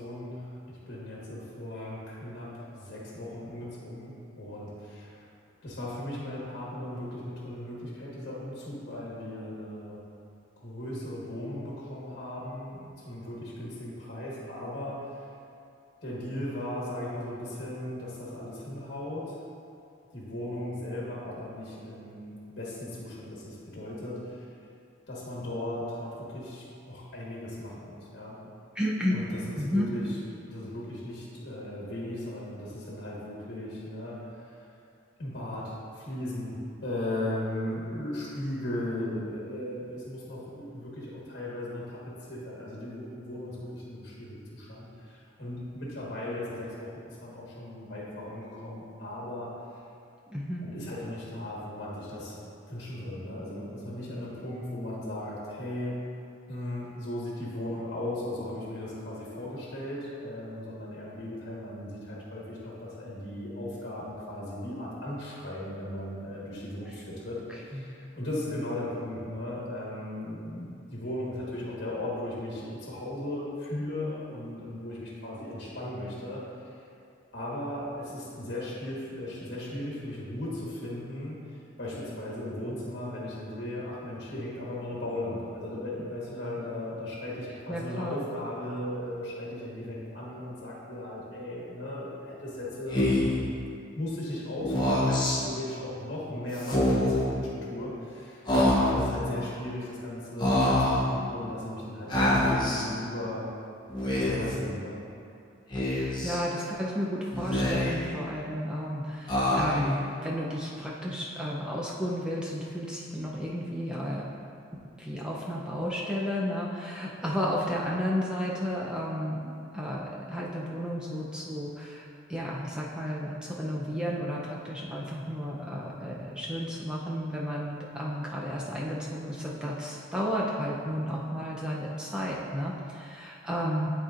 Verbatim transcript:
Ich bin jetzt vor knapp sechs Wochen umgezogen und das war für mich und meinen Partner wirklich eine tolle Möglichkeit, dieser Umzug, weil wir eine größere Wohnung bekommen haben, zu einem wirklich günstigen Preis, aber der Deal war, sage ich mal so ein bisschen, dass das alles hinhaut, die Wohnung selber aber nicht im besten Zustand ist. Das bedeutet, dass man dort wirklich auch einiges machen muss. Ja? Und das ist Mhm. wirklich, das ist wirklich nicht äh, wenig, sondern das ist dann halt wirklich ne, im Bad, Fliesen, ähm, Spiegel, äh, es muss noch wirklich auch teilweise noch tapeziert werden. Also die Wohnung ist wirklich in einem schwierigen Zustand. Und mittlerweile, jetzt sechs Wochen, ist man auch schon weit vorangekommen, aber man Mhm. ist halt nicht da, wo man sich das wünschen würde. Also man ist noch nicht an einem Punkt, wo man sagt, hey, mh, so sieht die Wohnung aus, oder so habe ich mir das quasi vorgestellt, ähm, sondern eher im Gegenteil, man sieht halt häufig noch, dass einen die Aufgaben quasi wie eine Art anschreien, wenn man äh, durch die Wohnungstür tritt. Okay. Und das ist genau der Punkt. Ne? Ähm, die Wohnung ist natürlich auch der Ort, wo ich mich zu Hause fühle und, und wo ich mich quasi entspannen möchte. Aber es ist sehr schwierig, äh, sehr schwierig für mich, Ruhe zu finden, beispielsweise im Wohnzimmer, wenn ich dann sehe, ach Mensch, hier hängt aber noch eine Baulampe. Also da, weißt du, da, da, da schreite ich Ja, quasi eine klar. Aufgabe, äh, schreite ich ja direkt an und sage mir halt, ey, ne, hättest jetzt, äh, musste ich nicht aussuchen, kannst du theoretisch auch noch mehr machen, als ich jetzt schon tue. Und das ist halt sehr schwierig, das Ganze zu machen, ohne dass ich mich dann halt irgendwie über, überessen. Ne? Ja, das kann ich mir gut vorstellen, vor allem, ähm, ähm, wenn du dich praktisch, ähm, ausruhen willst und fühlst dich noch irgendwie, äh, wie auf einer Baustelle, ne? Aber auf der anderen Seite, ähm, äh, halt 'ne Wohnung so zu ja, ich sage mal, zu renovieren oder praktisch einfach nur, äh, äh, schön zu machen, wenn man, ähm, grade erst eingezogen ist, das das dauert halt nun auch mal seine Zeit, ne? Ähm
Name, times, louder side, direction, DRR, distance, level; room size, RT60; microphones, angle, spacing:
voice 1, 0.0-5.2 5.6-10.0 10.6-15.2 16.0-19.4 20.1-24.5 25.1-28.4 29.1-34.6 35.2-36.6 36.8-49.5 50.6-52.4 52.7-55.9 56.5-76.4 77.3-93.5 94.0-103.5 104.2-105.0, left 1 dB, 55° left, -6 dB, 1.4 m, -37 dB
voice 2, 28.8-29.2 29.6-29.9 50.3-50.7 67.7-67.9 87.7-88.2 105.9-114.2 114.7-133.9, equal, 5° right, -5 dB, 0.5 m, -32 dB
Speech, 92.9-93.4 94.6-95.4 96.6-97.2 98.5-99.2 100.4-101.1 102.1-102.9 103.9-104.5 105.7-106.4 107.3-108.1 109.3-110.0, left 1 dB, 20° left, 0.9 m, -25 dB
11.0 x 4.3 x 2.5 m, 2.5 s
head